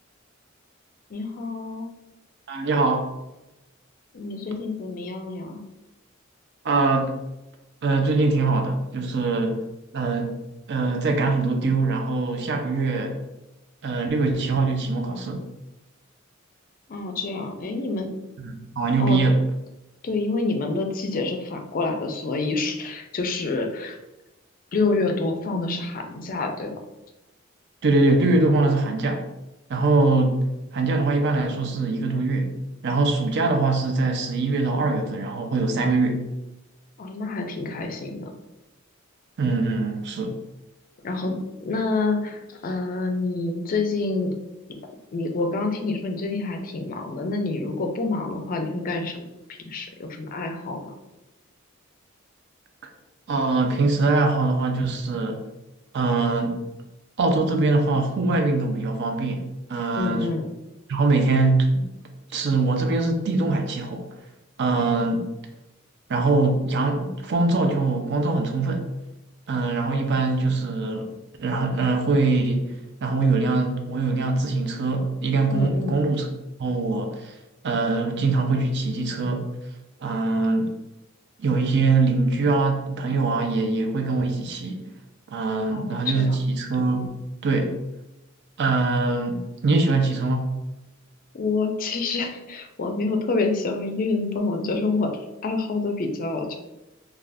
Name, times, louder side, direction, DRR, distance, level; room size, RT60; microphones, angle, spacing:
voice 1, 1.1-1.9 4.1-5.6 16.9-18.1 19.0-19.2 20.0-24.0 24.7-26.7 37.0-38.3 41.0-44.3 45.1-49.2 49.5-50.9 59.9-60.5 75.5-76.0 85.7-86.3 91.3-96.6, left 3 dB, 45° left, 4 dB, 0.4 m, -27 dB
voice 2, 2.5-3.1 6.6-7.1 7.8-9.6 9.9-10.3 10.7-13.2 13.8-15.4 18.4-19.4 27.8-29.3 29.7-30.4 30.7-32.5 32.8-36.3 39.4-40.4 53.3-55.4 55.9-56.6 57.2-59.4 59.7-60.3 60.9-61.9 62.3-64.1 64.6-65.2 66.1-68.9 69.5-71.1 71.4-72.7 73.0-76.3 76.6-77.3 77.6-79.5 80.0-80.7 81.4-84.8 85.3-87.1 87.4-87.8 88.6-90.5, right 3 dB, 55° right, 4 dB, 0.4 m, -23 dB
2.4 x 2.3 x 3.4 m, 0.96 s
head